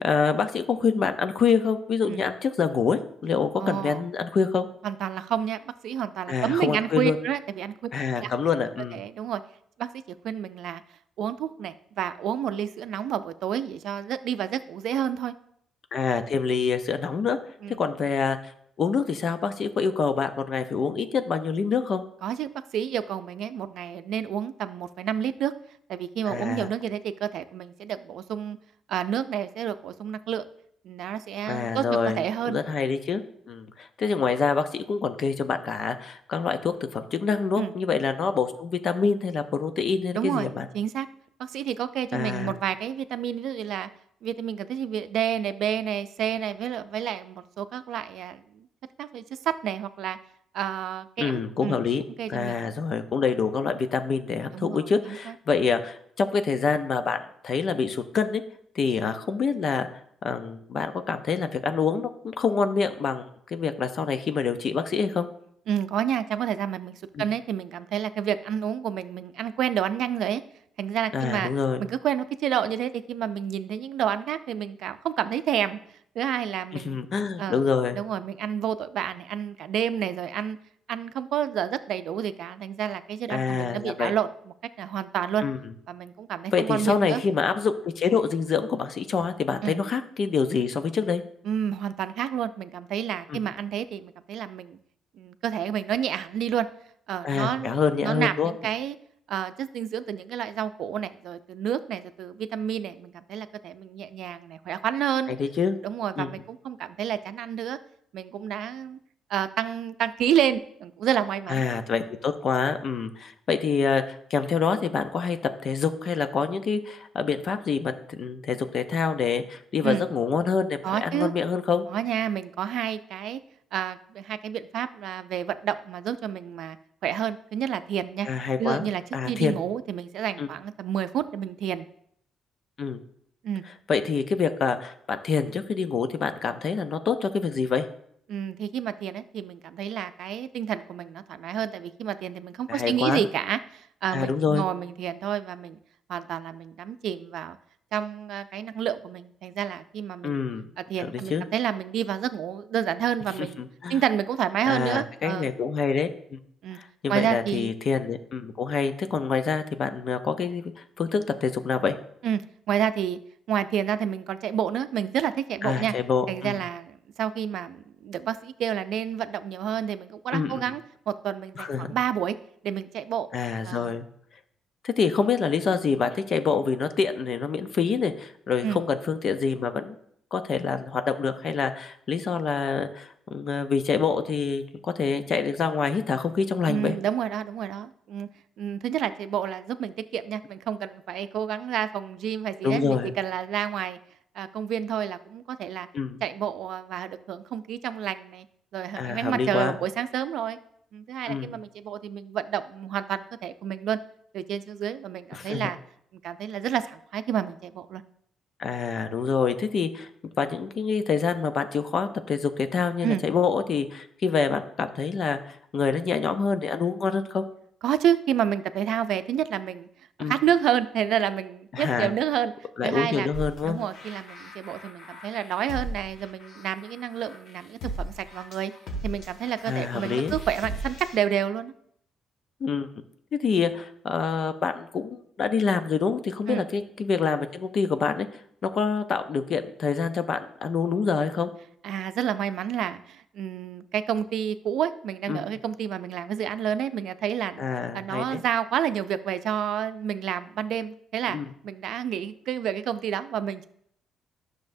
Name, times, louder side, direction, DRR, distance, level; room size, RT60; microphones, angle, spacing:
voice 1, 0.0-4.7 6.3-7.2 7.9-9.0 15.9-17.4 17.8-18.5 18.8-22.0 26.3-26.7 31.5-32.2 32.5-40.7 42.1-42.5 51.2-52.0 52.3-57.2 57.4-58.4 58.7-59.9 60.2-65.3 67.1-67.2 71.1-71.8 76.7-78.0 83.3-84.1 85.4-85.6 86.5-91.2 93.3-93.4 97.2-98.5 105.4-105.8 106.2-106.3 111.5-115.4 115.6-121.9 128.2-128.9 129.1-129.6 130.4-130.5 132.8-133.0 133.9-137.9 142.7-143.3 144.1-144.6 150.2-150.7 151.0-151.4 153.4-154.0 154.7-156.4 156.7-162.0 165.6-166.6 170.3-170.6 171.6-171.9 173.3-174.0 174.8-179.9 180.3-187.0 192.6-193.1 195.9-196.2 199.0-199.7 201.3-201.6 205.3-205.7 208.6-210.1 210.4-217.4 220.2-220.3 221.7-222.1 222.8-223.8 229.7-230.3 232.6-232.9 233.3-238.3 238.6-241.5 245.3-245.4 247.6-248.4 251.3-251.5, left 5 dB, 55° left, 10 dB, 0.6 m, -26 dB
voice 2, 3.6-4.0 4.8-7.7 8.2-8.3 8.9-9.4 9.8-9.9 10.2-10.8 11.2-15.3 17.6-17.8 22.2-25.5 25.9-28.6 28.9-30.4 30.8-31.8 32.2-32.6 37.6-37.7 40.1-41.1 41.4-43.9 44.2-48.4 49.0-50.2 50.5-51.8 52.2-52.7 54.5-55.3 65.7-70.4 70.8-71.5 71.8-75.8 76.2-77.0 77.4-77.6 77.9-80.6 80.9-84.3 84.8-85.4 85.9-87.2 89.6-89.8 91.4-94.8 95.2-96.7 97.1-99.0 99.3-105.3 105.8-107.8 108.1-109.0 109.3-111.7 119.8-120.0 120.8-121.3 121.9-123.4 123.7-126.8 127.0-128.3 128.6-131.8 133.4-133.6 138.3-145.8 146.1-147.6 147.9-150.4 150.9-153.6 153.9-155.5 156.6-156.8 157.1-157.7 162.2-162.4 162.7-163.2 163.5-165.9 166.3-170.8 171.1-172.3 172.6-173.3 173.6-173.9 178.6-178.8 186.7-188.3 188.6-194.0 194.4-195.9 196.2-198.5 198.7-200.6 200.9-204.0 204.3-205.8 206.2-208.0 213.0-213.2 217.8-219.9 220.2-222.5 222.8-223.3 223.6-228.7 229.0-231.7 236.5-236.6 241.8-247.6 247.9-251.4 251.6-253.7, right 9 dB, 75° right, 13 dB, 0.4 m, -29 dB
sound 1, 223.3-231.2, right 1 dB, 75° left, 1.4 m, -37 dB
10.5 x 6.3 x 2.6 m, 0.69 s
cardioid pair, 90°, 0 cm